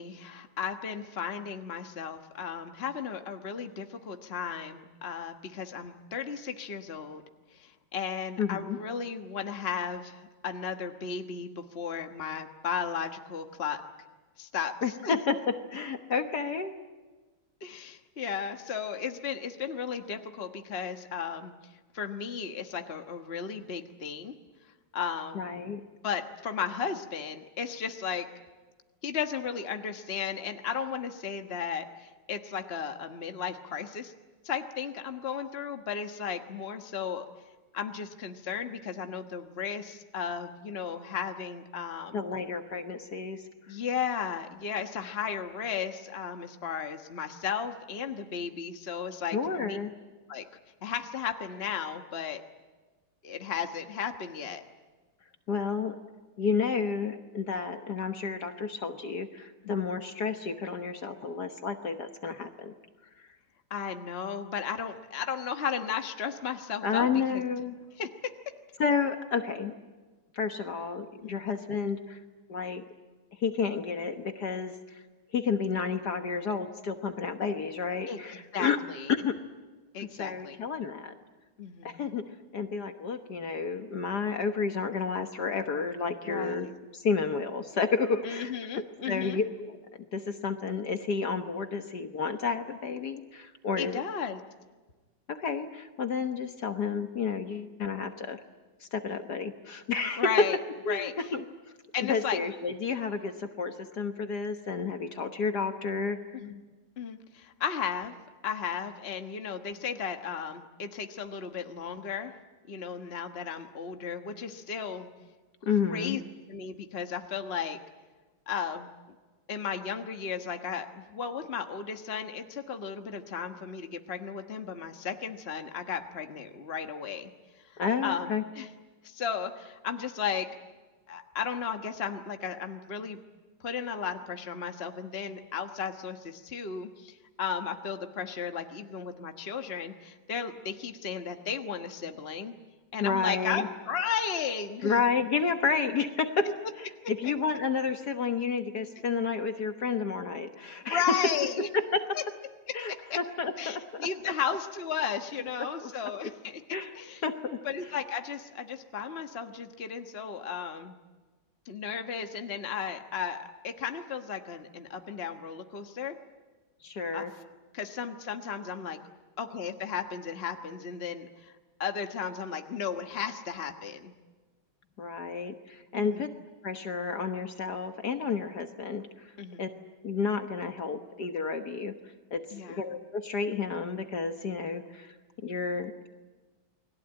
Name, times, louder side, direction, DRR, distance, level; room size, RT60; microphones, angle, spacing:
voice 1, 0.0-7.2 7.5-13.8 14.4-14.8 15.0-15.1 17.6-21.5 21.9-24.3 24.9-25.4 26.0-28.3 29.0-34.1 34.4-37.3 37.7-42.3 43.7-49.8 50.3-50.4 50.8-52.4 53.2-54.6 59.6-59.7 63.7-67.4 68.0-68.3 71.2-71.4 78.1-78.2 78.5-79.1 79.9-80.6 81.6-82.0 86.3-86.7 88.2-89.4 93.8-94.4 100.2-100.6 100.9-101.1 101.9-102.4 106.3-106.6 107.0-108.1 108.4-112.3 112.7-115.1 115.8-116.2 116.5-117.8 118.5-118.9 119.5-127.3 127.7-128.7 129.0-130.5 131.1-133.2 133.6-142.5 142.9-145.0 147.2-147.3 150.8-151.7 152.1-152.2 152.7-153.2 153.6-157.2 157.6-161.0 161.7-166.2 167.1-167.2 167.7-169.0 169.4-171.5 171.8-174.1 175.9-176.2 179.4-179.7 182.5-182.8, left 7 dB, 35° left, 6 dB, 1.4 m, -35 dB
voice 2, 8.4-8.8 14.8-16.7 25.3-25.8 42.1-43.4 49.3-49.9 55.5-56.0 56.4-62.7 63.2-63.3 66.8-67.8 68.8-69.7 70.3-72.2 72.5-72.8 73.4-75.0 75.3-78.8 79.2-79.3 80.0-81.1 81.8-82.2 82.5-88.5 89.0-89.8 90.1-94.0 95.3-98.4 98.8-100.5 100.8-101.4 102.0-106.2 115.6-116.2 127.8-128.4 143.0-143.7 144.8-146.5 146.8-151.2 151.7-152.0 152.7-154.1 155.8-155.9 156.7-156.9 157.2-157.6 166.8-167.3 175.0-176.3 176.6-179.3 179.6-179.7 180.0-181.9 182.3-185.9, left 5 dB, 55° left, 7 dB, 1.7 m, -31 dB
29.0 x 21.5 x 8.9 m, 1.3 s
omnidirectional pair, 2.2 m